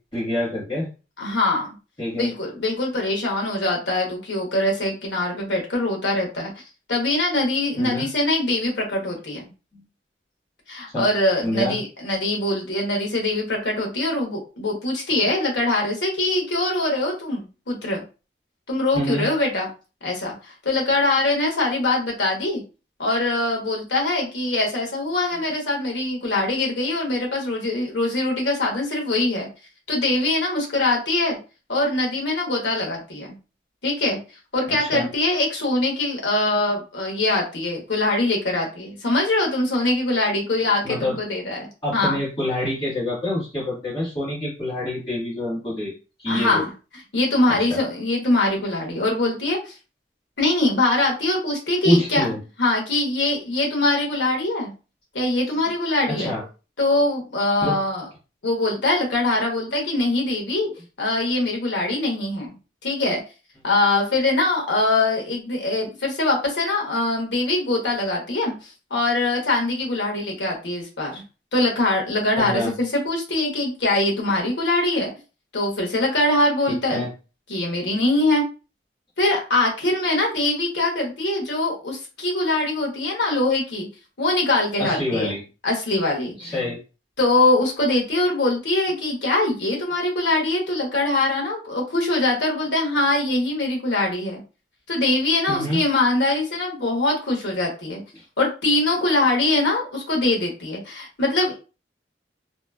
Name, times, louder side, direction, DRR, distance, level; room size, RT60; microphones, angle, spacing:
voice 1, 0.1-0.9 2.0-2.3 7.8-8.1 9.7-9.8 10.9-11.0 11.4-11.8 18.9-19.3 34.7-35.1 40.8-41.2 41.8-45.9 46.2-46.6 47.5-47.8 51.8-52.4 56.1-56.4 57.6-57.8 60.6-60.7 72.4-72.7 76.9-77.1 84.8-85.4 86.4-86.8 95.5-95.8 98.1-98.2, left 1 dB, 25° left, -8 dB, 1.3 m, -26 dB
voice 2, 1.2-1.7 2.2-6.5 6.9-9.5 10.7-18.0 18.7-19.7 20.0-22.6 23.0-29.5 29.9-31.4 31.7-33.3 33.8-34.2 34.5-42.2 46.3-46.7 47.1-49.8 50.4-52.3 52.6-54.7 55.1-56.3 56.8-58.1 58.4-60.7 61.0-62.5 62.8-63.2 63.6-71.2 71.5-75.1 75.5-77.0 77.5-78.5 79.2-83.9 84.2-85.3 85.6-86.5 87.2-94.4 94.9-98.0 98.4-101.6, left 2 dB, 80° left, 0 dB, 1.0 m, -23 dB
2.8 x 2.3 x 2.3 m, 0.32 s
head